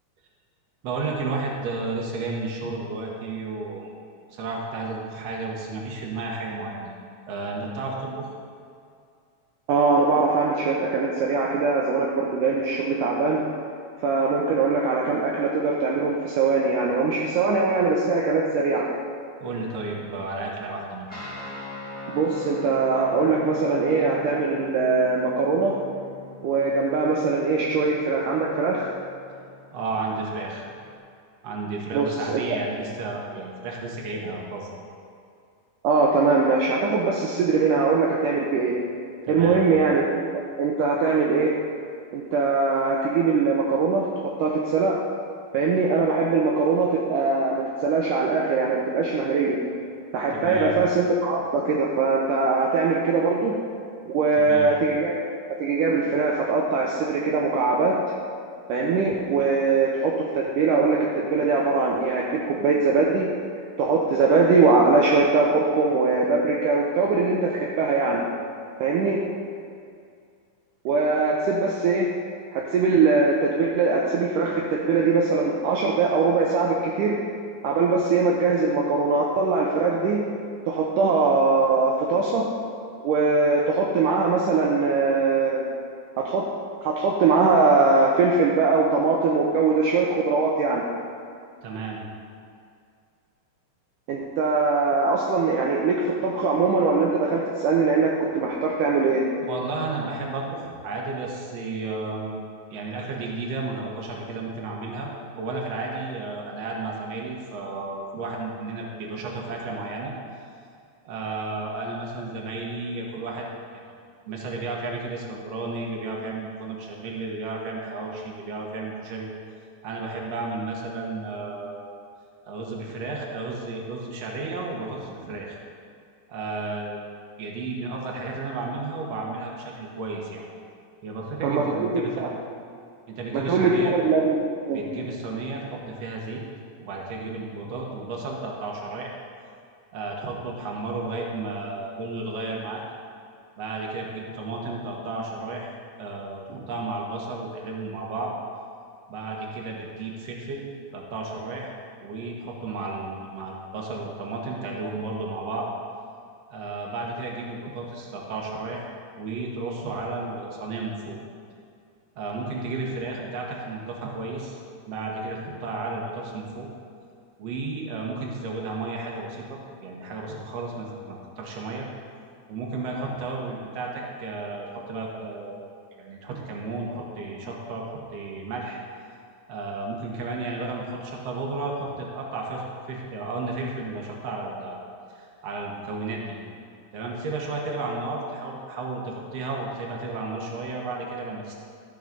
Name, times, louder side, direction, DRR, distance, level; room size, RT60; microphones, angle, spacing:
voice 1, 0.8-3.9 4.3-6.9 7.3-8.3 19.4-21.1 29.7-30.7 31.4-34.7 39.2-39.6 50.3-50.8 54.4-54.7 91.6-92.0 99.5-102.4 102.7-105.1 105.4-110.1 111.0-113.5 113.7-113.8 114.3-119.3 119.8-121.8 122.5-125.6 126.3-127.0 127.4-130.5 131.0-132.3 133.1-133.9 134.7-136.4 136.8-139.1 139.9-142.8 143.6-148.3 149.1-150.6 150.9-151.7 152.0-155.7 156.5-158.9 159.2-161.2 162.2-164.6 164.9-166.7 167.4-171.9 172.5-178.8 179.5-184.8 185.1-186.4 186.9-191.6, right 3 dB, 60° right, -1 dB, 1.8 m, -32 dB
voice 2, 9.7-13.5 14.0-18.9 22.1-25.8 26.4-28.9 31.9-32.4 35.8-38.8 39.3-41.5 42.1-45.0 45.5-49.6 50.1-53.6 54.1-55.1 55.6-58.0 58.7-63.3 63.8-68.3 68.8-69.2 70.9-72.1 72.5-77.2 77.6-80.2 80.7-82.5 83.0-85.7 86.2-86.5 86.8-90.9 94.1-99.3 131.4-132.3 133.3-134.9, right 4 dB, 85° right, -2 dB, 1.8 m, -22 dB
Guitar, 21.1-30.9, left 1 dB, 5° left, 1.4 m, -42 dB
13.0 x 6.5 x 5.3 m, 2.3 s
omnidirectional pair, 4.7 m